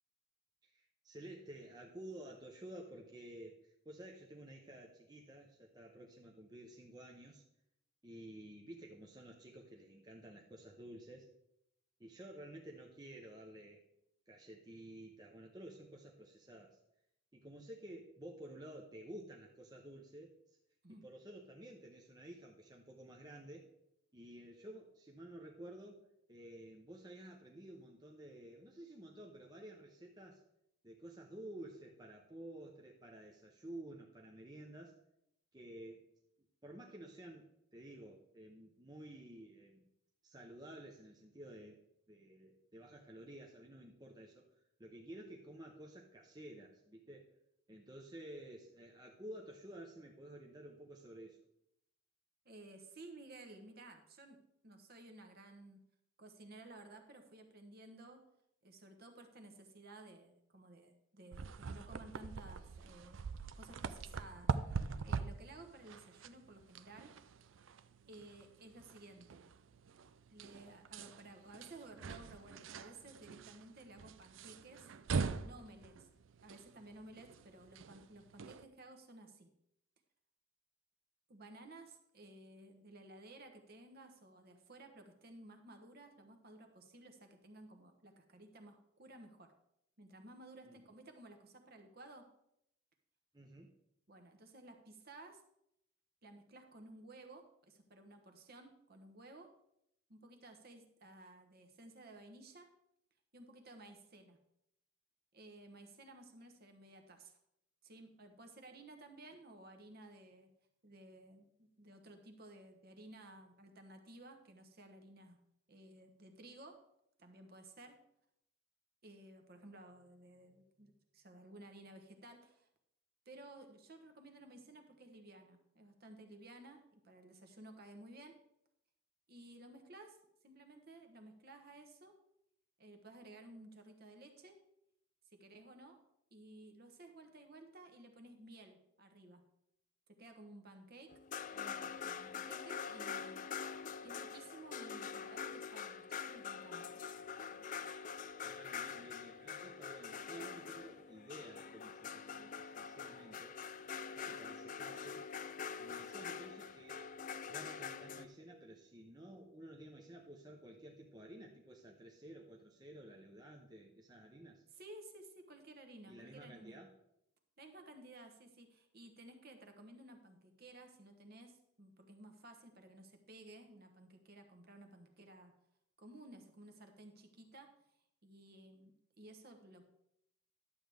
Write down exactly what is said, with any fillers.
Celeste, acudo a tu ayuda porque vos sabés que yo tengo una hija chiquita, ya está próxima a cumplir cinco años, y viste cómo son los chicos que les encantan las cosas dulces, y yo realmente no quiero darle galletitas, bueno, todo lo que son cosas procesadas. Y como sé que vos por un lado te gustan las cosas dulces, y por los otros también tenés una hija, aunque ya un poco más grande, y eh, yo, si mal no recuerdo, eh, vos habías aprendido un montón de, no sé si un montón, pero varias recetas de cosas dulces para postres, para desayunos, para meriendas, que por más que no sean, te digo, eh, muy eh, saludables en el sentido de, de- de bajas calorías, a mí no me importa eso, lo que quiero es que coma cosas caseras, ¿viste? Entonces, eh, acudo a tu ayuda a ver si me podés orientar un poco sobre eso. Eh, sí, Miguel, mira, yo no soy una gran cocinera, la verdad, pero fui aprendiendo, eh, sobre todo por esta necesidad de, como de, de- de que no coman tantas eh, cosas procesadas. Eh, lo que le hago para el desayuno, por lo general, eh, es lo siguiente. Le hago para, a veces hago revueltos, a veces directamente le hago panqueques, no omelets. A veces también omelets, pero los, pan- los panqueques que hago son así. Bananas eh, de la heladera que tengas o de afuera, pero que estén más maduras, lo más madura posible, o sea, que tengan como la cascarita más oscura, mejor. Mientras más maduras estén, como- ¿viste como las cosas para el licuado? Ujú. Bueno, entonces las pisás, la mezclas con un huevo, eso es para una porción, con un huevo, un poquito de, aceite, ah, de esencia de vainilla y un poquito de maicena. Eh, maicena más o menos en media taza. ¿Sí? Eh, Puede ser harina también o harina de, de- de otro tipo de, de harina alternativa que no sea la harina eh, de trigo, también puede ser. Eh, por ejemplo, de, de- o sea, de alguna harina vegetal. Pero yo recomiendo la maicena porque es liviana, es bastante liviana y para el desayuno cae muy bien. Y lo mezclas, simplemente lo mezclas a eso, eh, puedes agregar un chorrito de leche, si querés o no, y lo haces vuelta y vuelta y le pones miel arriba. Te queda como un pancake, eh, y, y es riquísimo y bastante suave, los chicos les encanta. Ah, bien, bien, bien. Ah, eso está bueno. Yo la verdad no tengo idea de cómo se hace, sin- sinceramente. Esto parece fácil. Y me decías entonces que vos recomendás maicena, pero si no, uno no tiene maicena, puede usar cualquier tipo de harina, tipo esa tres cero, cuatro cero, la leudante, esas harinas. Sí, sí, sí, cualquier ¿Y harina, la cualquier misma harina. cantidad? La misma cantidad, sí, sí. Y tenés que, te recomiendo una panquequera, si no tenés, mm, porque es más fácil para que no se pegue, una panquequera, comprar una panquequera común, es como una sartén chiquita, y, y eso lo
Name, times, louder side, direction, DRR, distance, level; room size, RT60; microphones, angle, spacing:
voice 1, 0.6-7.4 8.0-11.3 12.0-13.8 14.3-16.8 17.3-20.3 21.0-23.7 24.1-30.4 30.8-35.0 35.5-36.0 36.6-37.5 37.7-39.9 40.2-41.8 42.1-44.4 44.8-47.2 47.7-51.4 90.6-90.8 93.3-93.7 148.4-153.6 154.1-155.2 155.8-164.6 166.1-166.9, right 1 dB, 20° right, 0 dB, 0.8 m, -53 dB
voice 2, 52.4-54.4 54.6-55.8 56.2-58.2 58.6-67.1 68.0-69.4 70.3-74.9 75.4-76.1 76.4-79.5 81.3-89.5 90.0-92.3 94.1-95.4 96.2-99.5 100.1-102.7 103.3-104.4 105.3-107.4 107.8-110.5 110.8-115.4 115.7-116.8 117.2-118.0 119.0-122.7 123.2-128.4 129.3-130.2 130.4-132.1 132.8-134.6 135.3-136.0 136.3-139.4 140.2-141.1 141.5-143.4 144.0-146.9 164.7-166.8 167.6-175.5 176.0-177.7 178.2-179.8, right 2 dB, 45° right, 5 dB, 1.1 m, -56 dB
sound 1, 61.3-78.6, right 5 dB, 65° right, 0.4 m, -43 dB
sound 2, 141.1-158.3, left 6 dB, 40° left, 0.3 m, -45 dB
11.0 x 7.7 x 3.4 m, 0.78 s
head